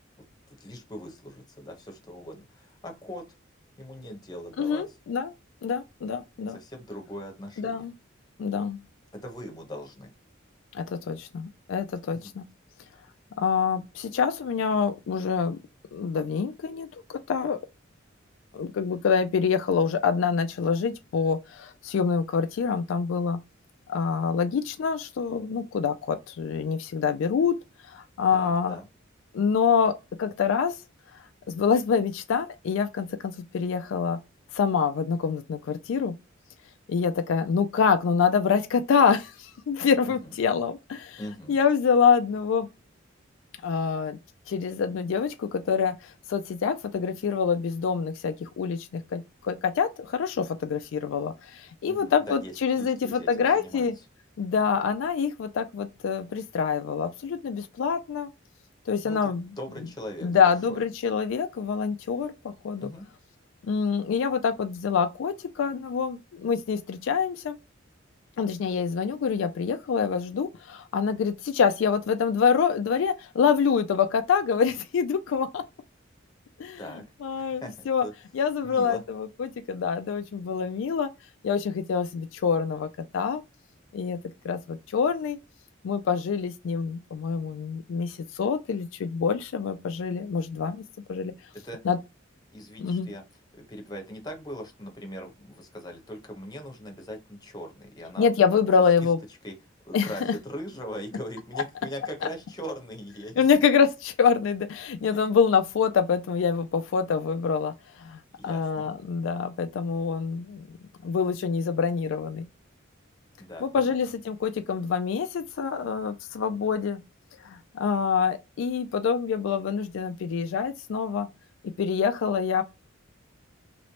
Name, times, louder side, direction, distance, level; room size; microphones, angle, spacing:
voice 1, 0.6-3.2 3.8-4.9 6.5-7.9 9.2-10.1 12.2-12.3 28.3-28.9 40.1-40.3 41.2-41.6 51.9-53.9 59.0-60.4 60.7-60.8 62.8-63.1 76.8-77.0 77.4-77.7 78.0-78.1 78.6-79.0 91.6-91.8 92.5-93.2 93.5-98.3 98.7-98.8 99.4-99.5 99.8-103.5 105.1-105.3 108.4-108.9 113.4-113.9, equal, 20° left, 0.9 m, -40 dB
voice 2, 4.6-5.3 5.6-6.6 7.6-7.9 8.4-8.8 10.7-12.5 13.4-15.6 15.9-17.6 18.5-23.4 23.9-27.6 27.8-28.8 29.3-29.9 30.2-30.8 31.5-34.2 34.5-36.1 36.9-41.2 41.5-42.7 43.6-44.2 44.5-53.9 54.4-58.3 58.9-59.5 60.2-62.9 63.6-67.6 68.4-75.6 76.6-76.8 77.2-78.1 78.3-81.1 81.4-83.4 83.9-84.2 84.4-85.4 85.8-90.8 91.1-91.3 91.9-92.0 92.8-93.1 98.2-99.2 99.9-100.3 103.4-107.7 108.0-110.7 111.0-112.5 113.6-117.0 117.4-121.3 121.8-122.6, left 6 dB, 70° left, 0.3 m, -26 dB
3.1 x 3.0 x 2.8 m
head